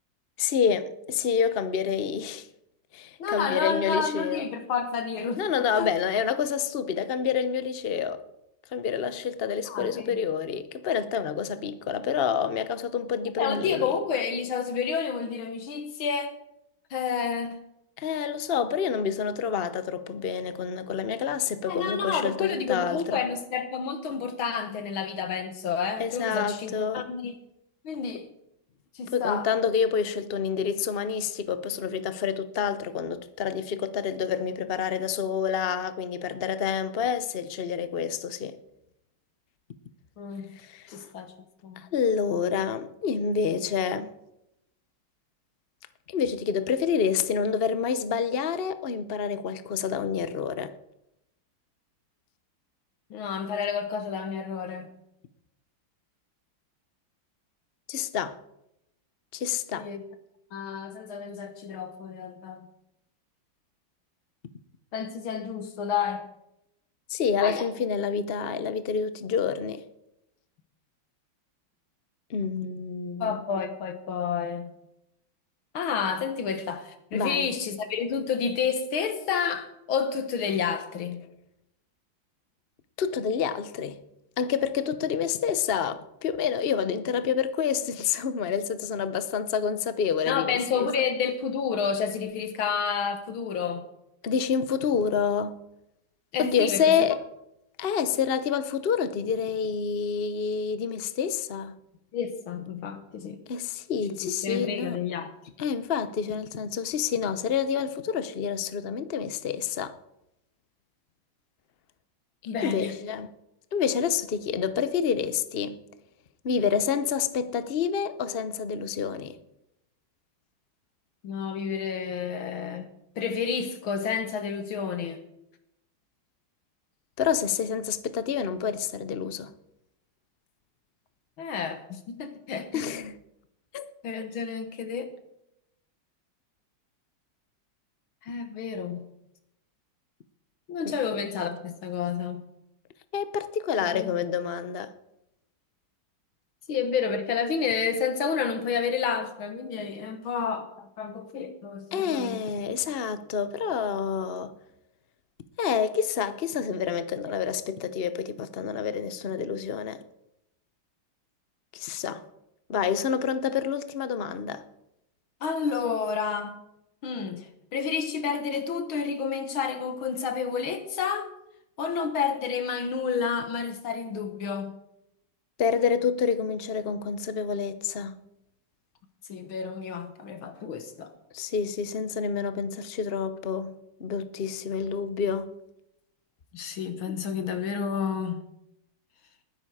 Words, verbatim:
Sì, sì, io cambierei, No, no, cambierei il non, mio no, non devi per liceo. forza dirlo. No, no, no, vabbè, no, è una cosa stupida, cambiare il mio liceo, cambiare la scelta delle Ah, scuole ok. superiori, che poi in realtà è una cosa piccola, però mi ha causato un po' di Eh, oddio, problemi. comunque il liceo superiore vuol dire amicizie. Eh, Eh, lo so, però io non mi sono trovata troppo bene con, con la mia classe e poi eh, no, comunque ho no, no, per scelto quello dico comunque è uno tutt'altro. step molto importante nella vita, penso, eh. Tu cosa c'hai cinque Esatto. anni? Quindi ci Poi sta. contando che io poi ho scelto un indirizzo umanistico e poi sono finita a fare tutt'altro, quando ho tutta la difficoltà del dovermi preparare da sola, quindi perdere tempo, eh, se scegliere questo, sì. Mm, ci sta, ci sta. Allora, invece, invece ti chiedo, preferiresti non dover mai sbagliare o imparare qualcosa da ogni errore? No, imparare qualcosa dal mio errore. Ci sta, ci sta. Sì, ma senza pensarci troppo in realtà. Penso sia giusto, dai. Sì, alla fin fine è la vita, è la vita di tutti i giorni. Mm, Poi, poi, poi, poi. Ah, senti questa. vai. Preferisci sapere tutto di te stessa o tutto degli altri? Tutto degli altri. Anche perché tutto di me stessa, più o meno, io vado in terapia per questo, insomma, nel senso sono abbastanza consapevole di No, me penso stessa. pure del futuro, cioè si riferisca al futuro. Dici in futuro? Eh Oddio, sì, perché se... sennò Eh, se è relativa al futuro ti direi di me stessa. stessa, infatti, sì. Eh sì, Dici, sì, chi se ne sì, frega no. degli altri. Eh, infatti, cioè nel senso, sì, sì, no, se è relativa al futuro scegliere assolutamente me stessa. Bene. Invece, invece adesso ti chiedo, preferiresti vivere senza aspettative o senza delusioni? No, vivere... Preferisco senza delusioni. Però se sei senza aspettative non puoi restare deluso. Eh, hai ragione anche te. È vero. Non ci avevo pensato a questa cosa. È particolare come domanda. Sì, è vero, perché alla fine senza una non puoi avere l'altra, quindi è un po' fa un po' freddo questa cosa. Eh, esatto, però... Eh, chissà, chissà se veramente non avere aspettative poi ti porta a non avere nessuna delusione. Chissà. Vai, sono pronta per l'ultima domanda. Allora, mm, preferisci perdere tutto e ricominciare con consapevolezza o non perdere mai nulla ma restare in dubbio? Perdere tutto e ricominciare con consapevolezza. Sì, vero, io anche avrei fatto questo. Sì, sì, senza nemmeno pensarci troppo. Bruttissimo il dubbio. Sì, penso che davvero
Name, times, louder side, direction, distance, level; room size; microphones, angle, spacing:
voice 1, 0.4-2.5 2.9-4.4 5.4-8.2 8.7-13.9 18.0-23.2 26.0-27.1 29.1-38.6 40.6-41.1 41.8-44.1 46.1-50.7 57.9-58.4 59.3-59.9 67.1-69.8 72.3-73.4 77.1-77.5 83.0-84.0 84.4-90.9 94.2-95.6 96.4-97.2 97.8-101.8 103.5-105.0 105.6-110.0 112.6-113.3 113.7-115.8 116.4-119.4 127.2-129.5 132.7-133.2 133.7-133.8 140.8-141.0 143.1-144.9 151.9-154.5 155.6-160.0 161.7-162.2 162.7-164.6 175.6-178.2 181.3-185.5 187.1-187.2, left 7 dB, 55° left, 0.6 m, -28 dB
voice 2, 3.2-5.9 9.7-10.2 13.4-16.4 16.9-17.6 21.7-27.4 27.8-28.3 29.0-29.5 40.2-40.5 40.9-41.3 41.6-41.9 53.1-54.9 59.7-60.0 60.5-62.7 64.9-66.3 67.4-67.7 73.2-74.7 75.7-81.2 90.3-93.8 96.3-96.8 102.1-103.4 104.2-105.3 112.5-113.0 121.2-122.9 123.2-125.2 131.4-132.9 134.0-135.1 138.2-139.1 140.7-142.5 143.9-144.2 146.7-152.4 165.4-166.6 167.0-171.3 171.8-174.7 179.3-181.1 186.5-188.4, left 6 dB, 80° left, 2.2 m, -30 dB
20.0 x 10.0 x 4.8 m
omnidirectional pair, 2.2 m